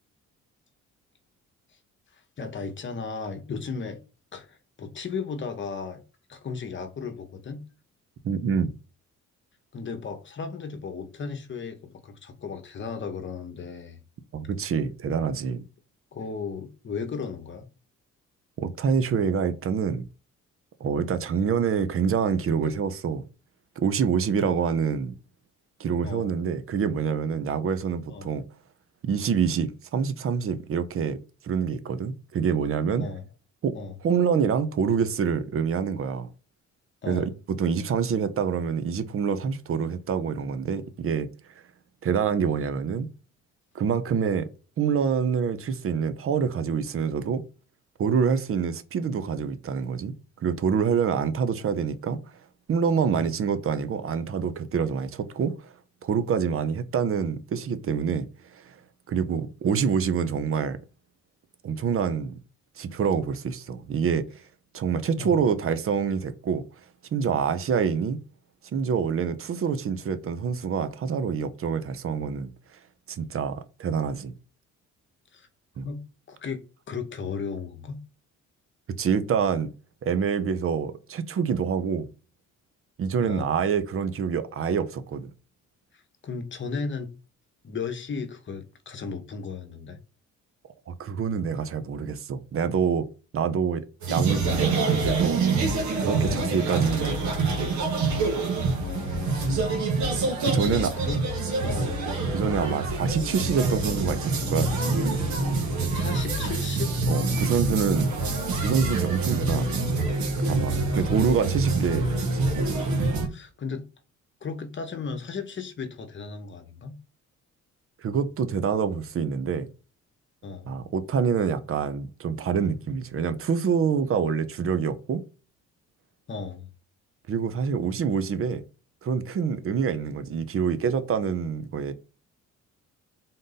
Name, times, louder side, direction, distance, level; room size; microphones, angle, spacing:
voice 1, 2.4-4.0 4.3-6.0 6.3-7.6 9.7-14.0 16.1-17.7 26.0-26.3 28.1-28.3 33.0-33.3 33.7-33.9 37.0-37.3 53.1-53.3 65.2-65.3 75.3-75.5 75.8-76.0 76.3-78.0 83.2-83.6 85.9-87.1 87.6-90.0 96.2-96.5 98.8-99.6 100.6-101.2 101.6-102.0 105.9-106.9 113.3-113.8 114.4-117.0 120.4-120.7 126.3-126.7, left 5 dB, 40° left, 0.9 m, -35 dB
voice 2, 8.2-8.7 14.3-15.6 18.6-20.1 20.8-23.2 23.8-25.1 25.8-28.4 29.0-31.2 31.4-33.0 33.6-33.8 34.0-36.3 37.1-41.3 42.0-43.1 43.7-44.5 44.8-47.4 48.0-50.1 50.4-52.2 52.7-55.7 56.0-58.3 58.5-58.8 59.1-60.8 61.6-62.3 62.8-64.2 64.7-66.6 67.1-68.2 68.7-72.5 73.1-74.3 75.8-75.9 79.0-79.7 80.0-82.1 83.0-85.3 90.9-93.1 93.3-95.4 96.0-97.4 100.5-100.9 102.3-105.4 107.1-108.1 108.6-109.9 110.5-112.7 118.0-119.7 120.6-125.2 127.3-128.6 129.0-131.9, right 6 dB, 45° right, 0.7 m, -26 dB
sound 1, 94.0-113.3, right 3 dB, 70° right, 1.2 m, -26 dB
3.8 x 2.6 x 3.9 m
cardioid pair, 90°, 30 cm